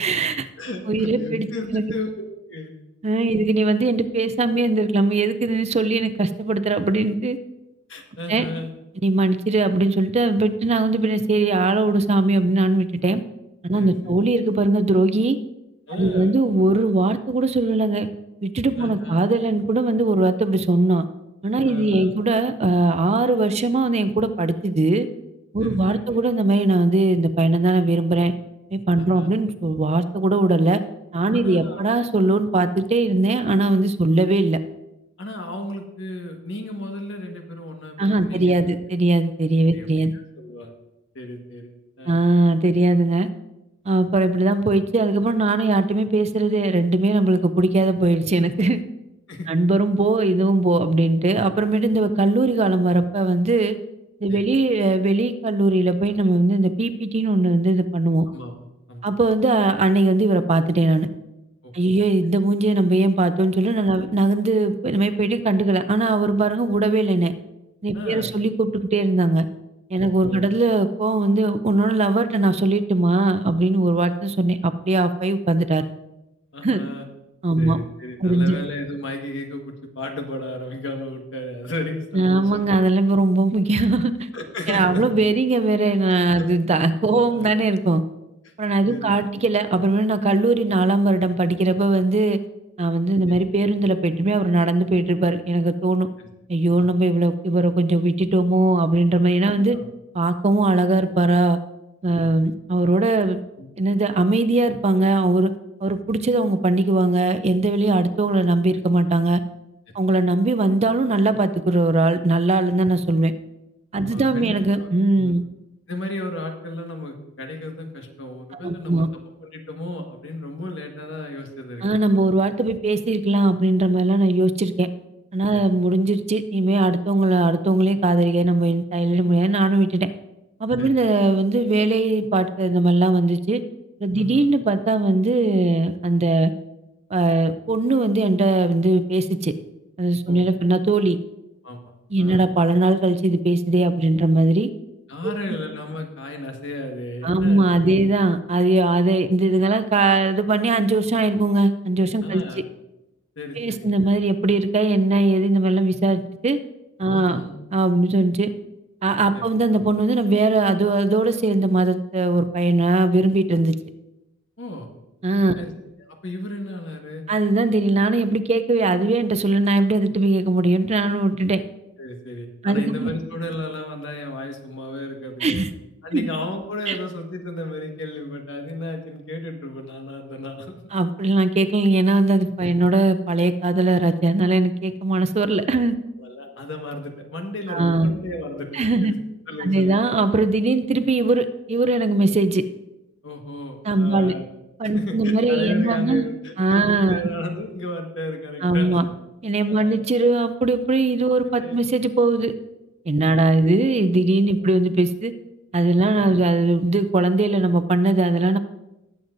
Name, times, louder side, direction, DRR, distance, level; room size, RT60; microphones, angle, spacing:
voice 1, 0.0-0.5 0.9-1.9 3.0-7.4 8.3-8.5 9.0-13.2 13.6-15.4 15.9-18.1 18.4-21.0 21.4-25.1 25.5-28.3 28.7-30.8 31.1-34.6 38.0-40.1 42.1-43.3 43.9-48.8 49.5-53.8 54.2-58.3 59.0-61.1 61.7-67.3 67.8-69.5 69.9-75.8 76.6-76.8 77.4-77.8 78.2-78.6 82.1-84.1 84.7-88.0 88.6-92.4 92.8-96.1 96.5-99.8 100.1-101.6 102.0-103.4 103.8-105.5 105.8-109.4 109.9-113.3 113.9-115.4 118.6-119.1 121.8-124.9 125.3-130.1 130.6-133.6 134.0-136.5 137.1-139.5 140.0-141.2 142.1-144.7 145.2-145.3 147.2-152.4 153.6-156.6 157.0-157.4 157.7-158.5 159.0-163.7 165.2-165.5 167.3-171.6 172.6-173.1 175.4-175.7 176.1-176.3 176.9-177.0 180.9-185.9 187.7-188.1 188.7-189.1 189.6-192.6 193.8-194.3 194.8-196.3 196.6-197.2 198.6-199.0 199.4-202.5 203.1-205.3 205.7-208.6, right 2 dB, 35° right, 11 dB, 0.5 m, -20 dB
voice 2, 0.6-2.7 3.3-3.4 7.9-8.7 13.7-14.2 15.9-16.3 18.7-19.2 21.6-22.1 25.6-26.2 29.0-29.3 31.3-31.8 35.2-38.7 39.7-40.7 41.1-41.7 42.0-42.2 49.3-49.5 54.3-54.4 58.3-58.5 58.9-59.0 61.6-61.7 67.9-68.3 70.0-70.4 76.5-77.1 77.6-82.6 84.3-85.0 86.4-86.5 87.1-87.5 88.9-89.4 93.2-93.4 96.2-96.3 96.8-96.9 99.6-99.9 102.2-102.3 103.6-103.7 114.0-114.9 115.2-115.4 115.9-119.0 119.4-122.0 125.5-125.7 130.8-131.0 134.2-134.5 140.3-140.5 141.6-141.8 142.2-142.4 145.1-148.1 152.2-152.6 153.4-153.9 157.1-157.5 159.3-159.4 164.6-164.9 165.5-165.7 166.2-167.3 172.0-175.6 176.0-180.8 182.6-182.9 186.2-189.1 189.5-190.1 193.2-194.5 194.9-199.1 199.7-200.0 201.5-201.8 203.2-203.5 204.5-204.7 206.0-206.4, left 1 dB, 70° left, 3 dB, 1.5 m, -33 dB
19.0 x 7.8 x 2.6 m, 0.92 s
head